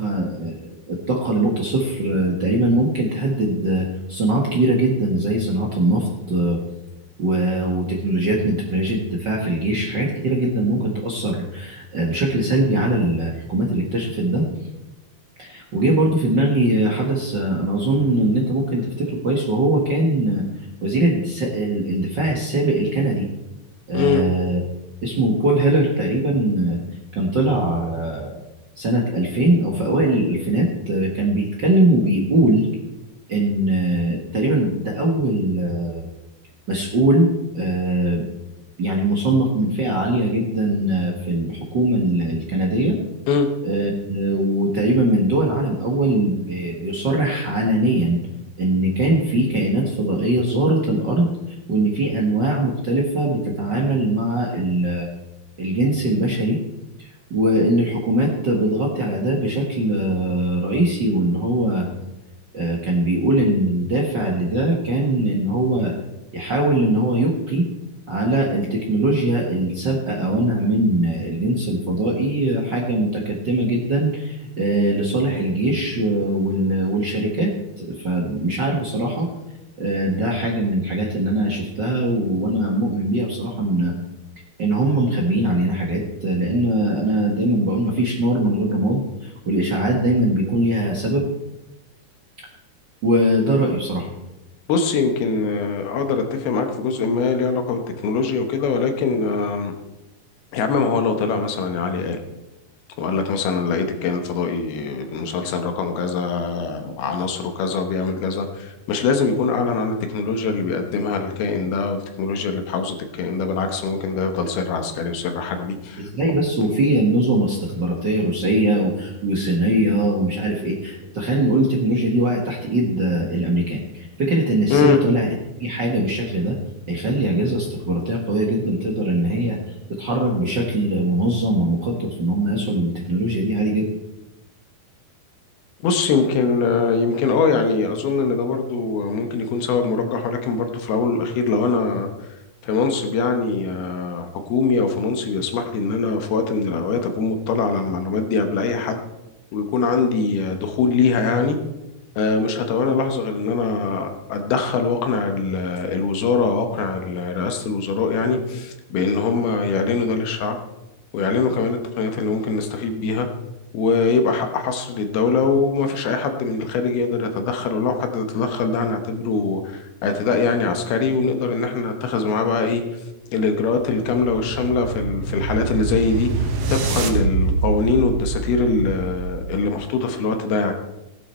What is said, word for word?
الطاقة النقطة صفر تقريبا ممكن تهدد صناعات كبيرة جدا زي صناعة النفط و- وتكنولوجيات من تكنولوجيا الدفاع في الجيش. حاجات كتيرة جدا ممكن تأثر بشكل سلبي على الحكومات اللي اكتشفت ده. وجه برضه في دماغي حدث انا اظن ان انت ممكن تفتكره كويس، وهو كان وزير الدس- الدفاع السابق الكندي، امم آه، اسمه بول هيلر تقريبا. آه، كان طلع آه، سنة ألفين أو في أوائل الألفينات، آه، كان بيتكلم وبيقول إن آه، تقريبا ده أول آه، مسؤول آه، يعني مصنف من فئة عالية جدا آه، في الحكومة الكندية، امم آه، وتقريبا من دول العالم أول بيصرح علنيا إن كان في كائنات فضائية زارت الأرض، وإن في أنواع مختلفة بتتعامل مع ال- الجنس البشري، وإن الحكومات بتغطي على ده بشكل آه، رئيسي. وإن هو آه، كان بيقول إن الدافع لده كان إن هو يحاول إن هو يبقي على التكنولوجيا السابقة أوانها من الجنس الفضائي، حاجة متكتمة جدا آه، لصالح الجيش وال- والشركات. فمش عارف بصراحة، آه، ده حاجة من الحاجات اللي أنا شفتها وأنا مؤمن بيها بصراحة، إن ان هم مخبيين علينا حاجات. لان انا دايما بقول مفيش نار من غير رماد، والاشاعات دايما بيكون ليها سبب. وده رايي بصراحه. بص، يمكن آه، اقدر اتفق معاك في جزء ما ليه علاقه بالتكنولوجيا وكده، ولكن آه، يا عم، ما هو لو طلع مثلا يا علي قال وقال لك مثلا لقيت الكائن الفضائي مسلسل رقم كذا، عناصره كذا وبيعمل كذا، مش لازم يكون أعلن عن التكنولوجيا اللي بيقدمها الكائن ده والتكنولوجيا اللي بحوزة الكائن ده. بالعكس، ممكن ده يفضل سر عسكري وسر حربي. ازاي بس؟ وفي نظم استخباراتيه روسيه و- وصينيه ومش عارف ايه. تخيل نقول التكنولوجيا دي وقعت تحت ايد آه، الامريكان. فكره ان السر امم طلع في حاجه بالشكل ده هيخلي اجهزه استخباراتيه قويه جدا تقدر ان هي تتحرك بشكل منظم ومخطط في ان هم يوصلوا للتكنولوجيا دي عادي جدا. بص، يمكن آه، يمكن اه يعني اظن ان ده برضو ممكن يكون سبب مرجح، ولكن برضو في الاول والاخير لو انا في منصب يعني آه، حكومي، او في منصب يسمح لي ان انا في وقت من الاوقات اكون مطلع على المعلومات دي قبل اي حد، ويكون عندي آه، دخول ليها يعني، آه، مش هتوانى لحظة غير إن أنا أتدخل وأقنع ال- الوزارة، وأقنع ال- رئاسة الوزراء يعني، بإن هم يعلنوا ده للشعب، ويعلنوا كمان التقنيات اللي ممكن نستفيد بيها، ويبقى حق حصر للدولة، وما فيش أي حد من الخارج يقدر يتدخل. ولو حد يتدخل ده هنعتبره اعتداء يعني عسكري، ونقدر إن احنا نتخذ معاه بقى إيه الإجراءات الكاملة والشاملة في ال- في الحالات اللي زي دي، طبقا للقوانين والدساتير اللي اللي محطوطة في الوقت ده يعني.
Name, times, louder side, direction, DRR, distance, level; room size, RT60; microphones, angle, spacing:
voice 1, 0.0-6.6 7.2-14.5 15.4-20.4 20.8-23.3 23.9-24.6 25.0-26.8 27.1-28.4 28.8-32.7 33.3-36.0 36.7-38.3 38.8-43.0 43.6-48.2 48.6-55.1 55.6-56.6 57.0-61.9 62.5-65.9 66.3-67.7 68.1-79.3 79.8-83.9 84.6-91.3 93.0-94.1 116.0-125.3 125.6-126.6 126.9-129.6 129.9-134.0, right 1 dB, 70° right, -1 dB, 1.0 m, -21 dB
voice 2, 23.9-24.2 43.3-43.5 94.7-99.7 100.5-102.2 103.0-116.1 124.7-125.0 135.8-142.3 142.6-149.0 149.5-151.6 152.2-160.6 161.1-163.3 163.7-172.8 173.3-180.7, left 4 dB, 75° left, 6 dB, 3.0 m, -22 dB
sound 1, 173.7-179.8, right 3 dB, 85° right, 1.3 m, -25 dB
15.5 x 11.5 x 4.4 m, 0.99 s
omnidirectional pair, 4.6 m